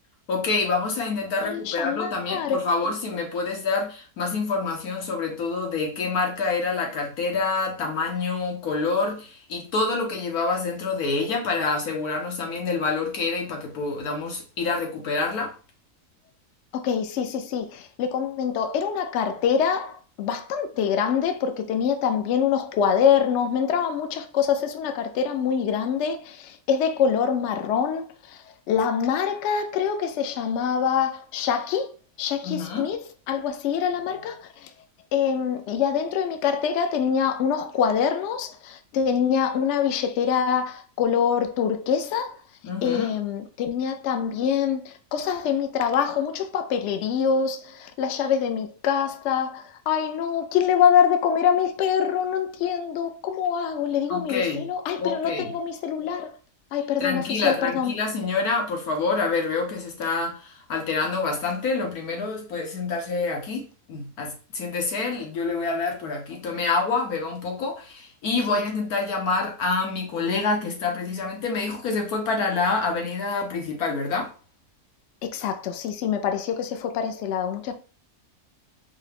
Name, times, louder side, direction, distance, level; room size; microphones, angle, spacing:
voice 1, 0.3-15.5 32.4-32.9 42.6-43.1 54.1-54.7 55.0-55.5 57.0-74.3, left 4 dB, 85° left, 1.5 m, -27 dB
voice 2, 1.4-2.6 16.7-28.4 28.7-31.9 32.2-33.0 33.3-34.7 35.1-42.4 42.8-56.3 56.7-57.9 75.2-77.7, left 7 dB, 65° left, 0.7 m, -25 dB
4.6 x 2.2 x 3.3 m
omnidirectional pair, 1.5 m